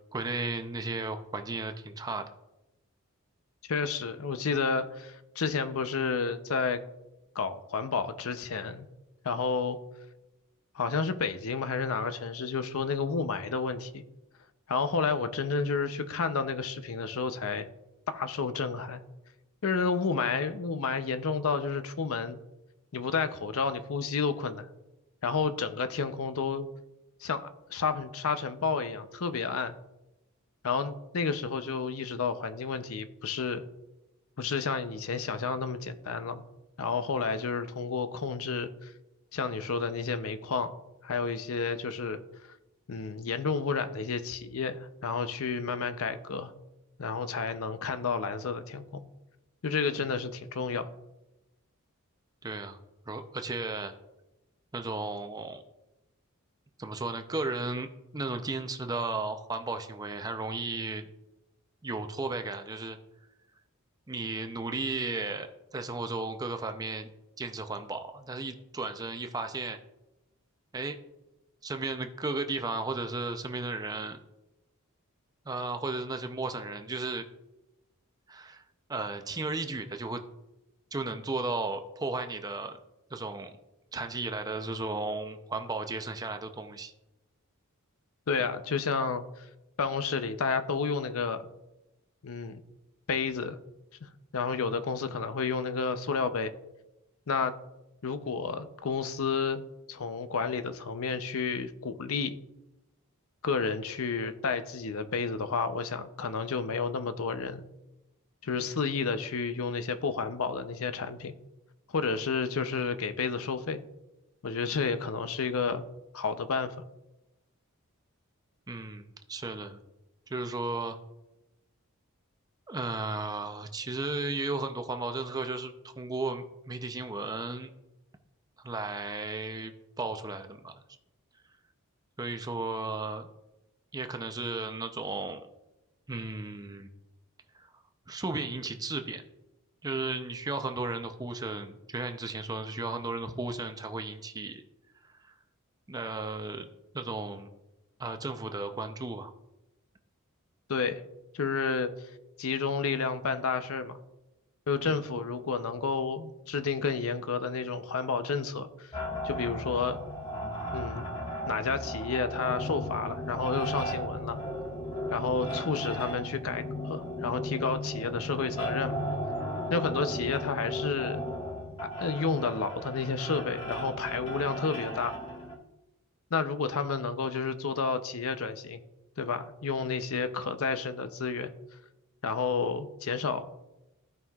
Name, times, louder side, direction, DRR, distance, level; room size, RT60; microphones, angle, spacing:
voice 1, 0.1-2.3 50.0-50.1 52.4-52.8 53.1-53.9 54.7-55.6 56.8-57.9 58.1-61.1 61.8-63.0 64.1-67.1 67.4-69.8 70.7-71.0 71.6-74.2 75.5-77.2 78.3-78.6 78.9-80.2 80.9-82.8 83.1-83.5 83.9-86.9 118.7-119.8 120.3-121.0 122.7-127.7 128.6-130.8 132.2-133.3 133.9-135.5 136.1-136.9 137.5-137.7 138.1-139.2 139.8-144.6 145.0-145.3 145.9-146.7 146.9-147.5 148.0-149.3 154.8-155.0, right 3 dB, 15° right, 7 dB, 0.5 m, -35 dB
voice 2, 3.7-6.8 7.3-8.9 9.2-9.8 10.7-14.0 14.7-17.7 18.1-19.0 19.6-22.4 22.9-24.7 25.2-26.7 27.2-29.8 30.6-33.6 34.4-36.4 36.8-38.9 39.3-40.7 41.0-42.2 42.9-46.5 47.0-49.1 49.6-50.9 88.3-89.2 89.8-91.4 92.2-92.6 93.1-93.6 94.0-96.5 97.3-97.6 98.0-99.6 99.9-102.4 103.4-107.6 108.4-111.3 111.9-113.8 114.4-115.8 116.1-116.7 150.7-151.0 151.3-151.9 152.4-154.0 154.7-158.9 159.2-160.0 160.7-161.1 161.5-164.4 165.1-169.0 169.7-171.2 172.0-175.1 176.3-178.8 179.2-181.5 182.2-183.4, left 5 dB, 70° left, 11 dB, 0.6 m, -31 dB
sound 1, 158.9-175.5, equal, 25° left, 1.5 m, -36 dB
15.5 x 5.5 x 2.4 m, 0.97 s
head